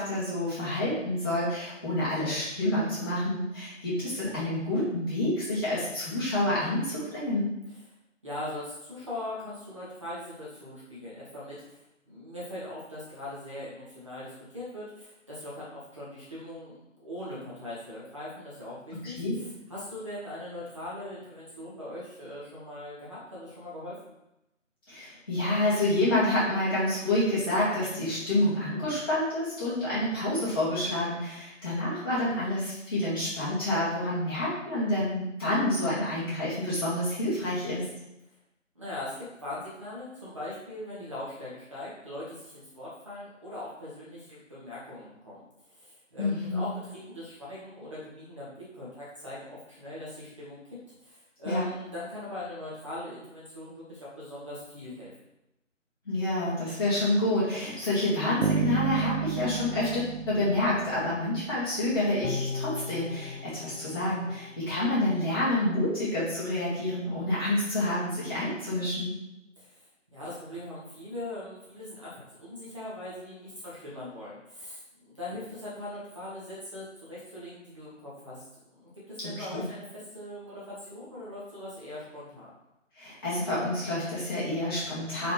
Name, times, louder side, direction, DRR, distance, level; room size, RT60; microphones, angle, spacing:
voice 1, 0.0-7.5 19.0-19.3 24.9-37.9 46.2-46.7 51.4-51.7 56.1-69.1 79.2-79.6 83.0-85.3, left 1 dB, 20° left, -11 dB, 2.1 m, -28 dB
voice 2, 8.2-24.0 38.7-45.4 45.7-55.1 69.6-69.8 70.1-78.4 78.7-79.9 80.1-82.5, left 1 dB, 25° right, -8 dB, 1.4 m, -41 dB
sound 1, 58.4-61.4, right 6 dB, 55° right, 0.6 m, -31 dB
sound 2, 62.2-65.6 65.9-66.0, left 5 dB, 90° left, 0.7 m, -38 dB
5.2 x 5.0 x 4.4 m, 0.88 s
figure-of-eight pair, 160°, 39 cm